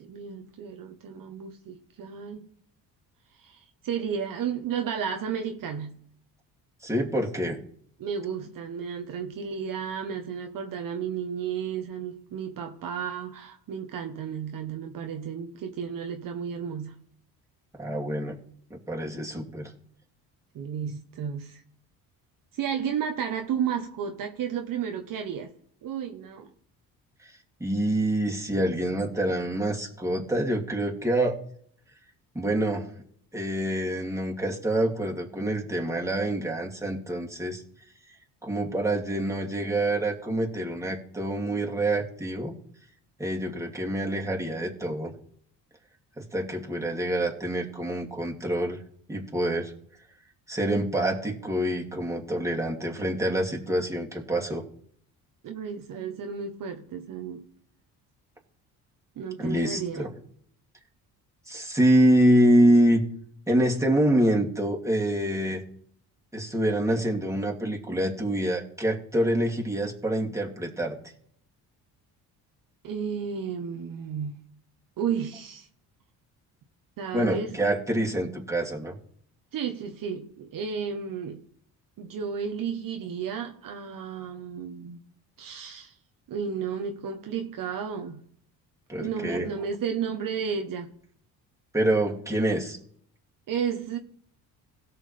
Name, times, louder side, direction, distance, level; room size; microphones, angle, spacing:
voice 1, 0.0-2.5 3.4-6.0 8.0-17.0 20.5-21.6 22.5-25.5 25.8-26.5 55.4-57.4 59.2-60.1 72.8-74.4 75.0-75.7 77.0-77.5 79.5-81.4 82.0-85.0 85.4-85.9 86.3-88.2 89.0-90.9 93.5-94.0, right 7 dB, 60° right, 1.1 m, -33 dB
voice 2, 6.8-7.6 17.8-18.4 18.7-19.7 27.6-31.4 32.3-32.9 33.3-37.6 38.4-42.5 43.2-45.1 46.2-48.8 49.1-49.7 50.5-54.6 59.4-60.1 61.5-63.0 63.5-65.6 66.3-71.0 77.1-78.9 88.9-89.5 91.7-92.8, right 1 dB, 10° right, 2.7 m, -26 dB
17.5 x 6.3 x 3.4 m
cardioid pair, 85°, 38 cm